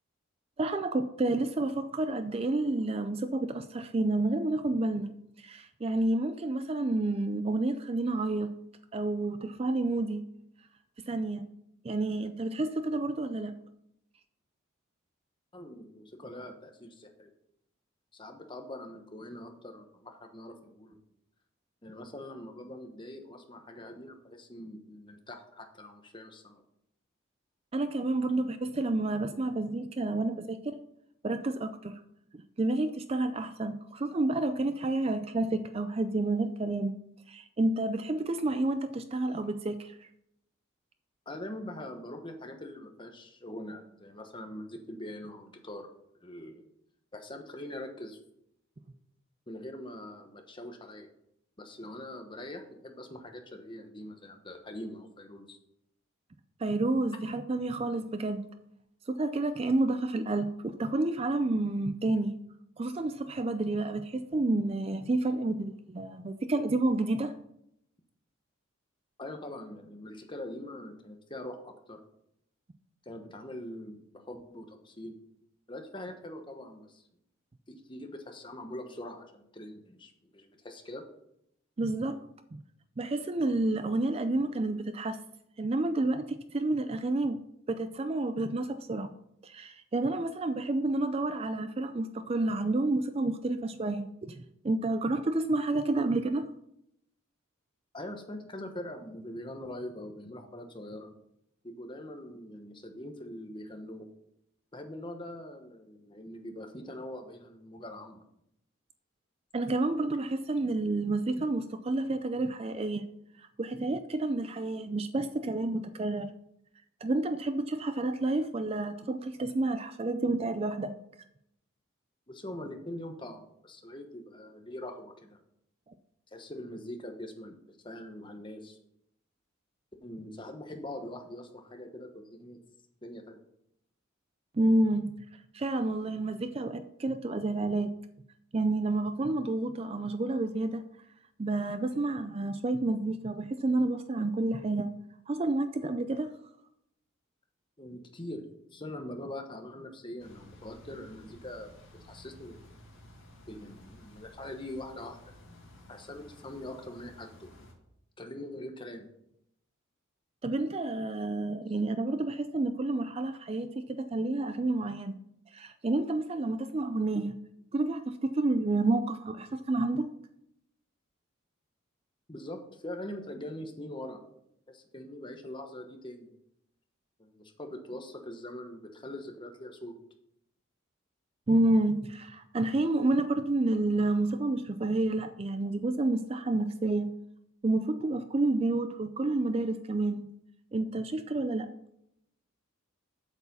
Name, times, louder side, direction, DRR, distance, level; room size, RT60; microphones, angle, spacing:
voice 1, 0.6-5.1 5.4-8.5 8.9-10.2 11.1-11.4 11.8-13.5 27.7-30.8 31.2-32.0 32.6-36.9 37.3-40.1 56.6-58.5 59.1-62.3 62.8-67.3 81.8-82.2 83.0-85.2 85.6-87.4 87.7-89.1 89.4-94.4 94.6-96.5 109.5-113.0 113.4-116.3 117.0-120.9 134.5-135.1 135.5-137.9 138.5-140.8 141.4-144.9 145.3-146.3 160.4-165.1 165.5-167.3 167.7-170.1 181.5-187.1 187.6-190.3 190.7-191.7, right 2 dB, 30° right, 10 dB, 0.4 m, -29 dB
voice 2, 15.5-17.3 18.1-21.0 21.8-26.6 41.3-45.9 46.2-46.6 47.1-48.2 49.5-51.1 51.6-55.6 69.2-72.0 73.0-75.2 75.7-77.0 77.7-81.0 97.9-101.1 101.6-104.1 104.7-108.2 122.3-125.4 126.3-127.5 127.8-128.8 130.0-132.6 133.0-133.4 147.8-148.5 148.7-152.6 153.5-155.2 155.9-157.5 158.2-159.1 172.3-174.2 174.7-176.3 177.2-179.9, left 1 dB, 25° left, 5 dB, 1.1 m, -43 dB
sound 1, 150.2-157.7, left 1 dB, 70° left, 2.2 m, -54 dB
8.1 x 7.1 x 5.4 m, 0.77 s
head